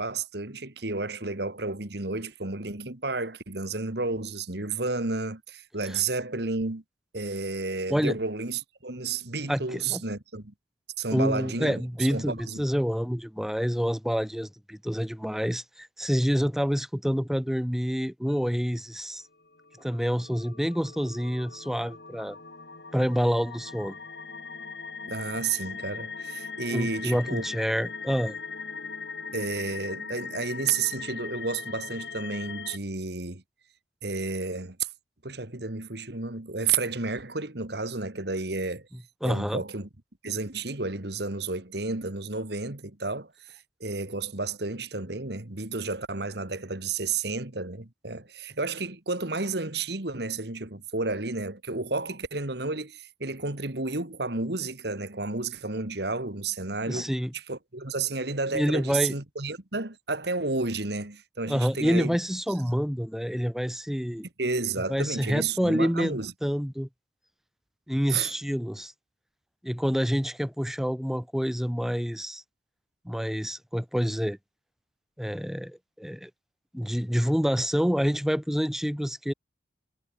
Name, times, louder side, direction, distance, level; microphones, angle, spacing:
voice 1, 0.0-6.8 7.1-10.5 11.0-11.8 12.1-12.6 25.0-27.4 29.3-33.4 34.0-34.9 35.2-38.9 39.2-39.9 40.2-43.5 43.8-62.2 64.4-66.3 68.1-68.3, right 3 dB, 55° right, 2.0 m, -31 dB
voice 2, 9.5-10.0 11.1-19.2 19.8-22.4 22.9-24.0 26.7-28.4 39.2-39.6 56.9-57.3 58.5-59.1 61.5-64.3 64.9-66.9 67.9-68.9 69.6-72.4 73.0-74.4 75.2-76.3 76.7-79.3, equal, ahead, 1.1 m, -27 dB
sound 1, 19.5-32.8, left 5 dB, 55° left, 2.8 m, -40 dB
head